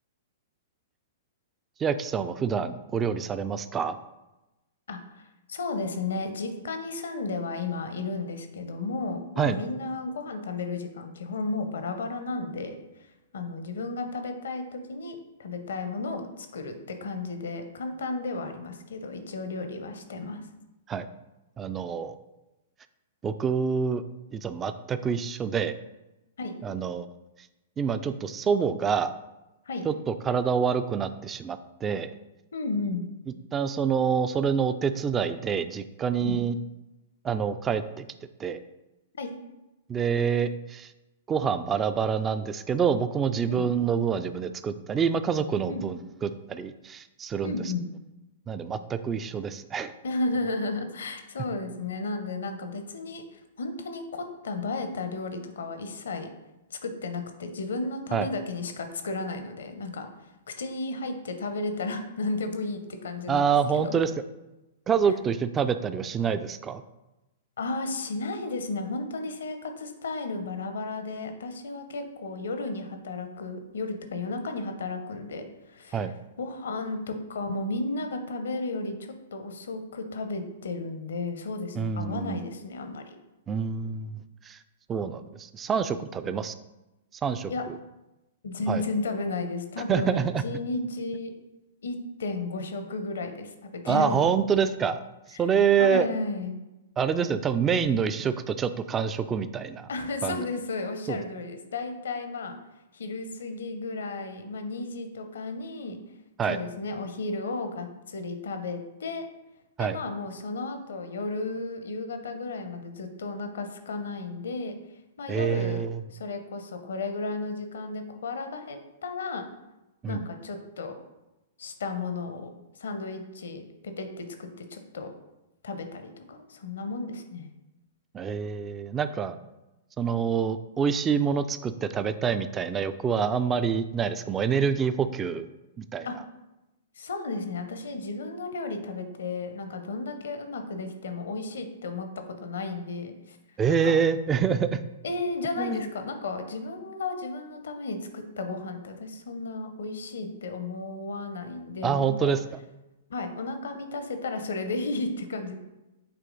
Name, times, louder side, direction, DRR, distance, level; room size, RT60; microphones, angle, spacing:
voice 1, 1.8-4.0 9.4-9.6 20.9-21.1 21.6-22.2 23.2-24.0 24.3-25.7 26.6-27.1 27.8-29.1 29.8-32.1 33.5-36.6 37.2-38.1 38.4-38.6 39.9-40.9 41.3-47.5 48.5-49.9 58.1-58.3 63.3-64.1 64.9-66.8 75.9-76.1 81.8-82.4 83.5-84.2 84.4-84.6 84.9-86.5 87.2-87.5 88.7-88.8 89.9-90.4 93.9-95.0 95.4-96.1 97.0-99.9 100.2-100.4 101.1-101.2 106.4-106.6 109.8-110.0 115.3-116.0 120.0-120.2 128.1-129.4 130.0-135.5 135.8-136.1 143.6-144.8 145.6-145.8 151.8-152.4, right 7 dB, 20° right, 11 dB, 0.3 m, -26 dB
voice 2, 4.9-5.2 5.5-12.7 13.3-20.4 26.4-26.5 29.7-29.8 32.5-33.0 36.2-36.4 39.2-39.3 43.5-43.6 45.7-45.8 47.4-47.8 50.0-56.3 56.7-60.1 60.5-63.9 67.6-76.1 76.4-83.2 87.5-87.6 88.4-91.3 91.8-94.2 95.8-96.6 99.9-102.6 102.9-106.0 106.5-109.2 109.8-114.7 115.2-115.8 116.1-119.5 120.1-120.9 121.6-122.5 122.8-125.1 125.6-127.5 133.1-133.2 136.0-136.2 137.0-143.4 143.7-143.9 145.0-152.4 153.1-155.5, left 3 dB, 70° left, 7 dB, 0.8 m, -33 dB
8.3 x 3.0 x 3.9 m, 0.99 s
figure-of-eight pair, 110°, 0 cm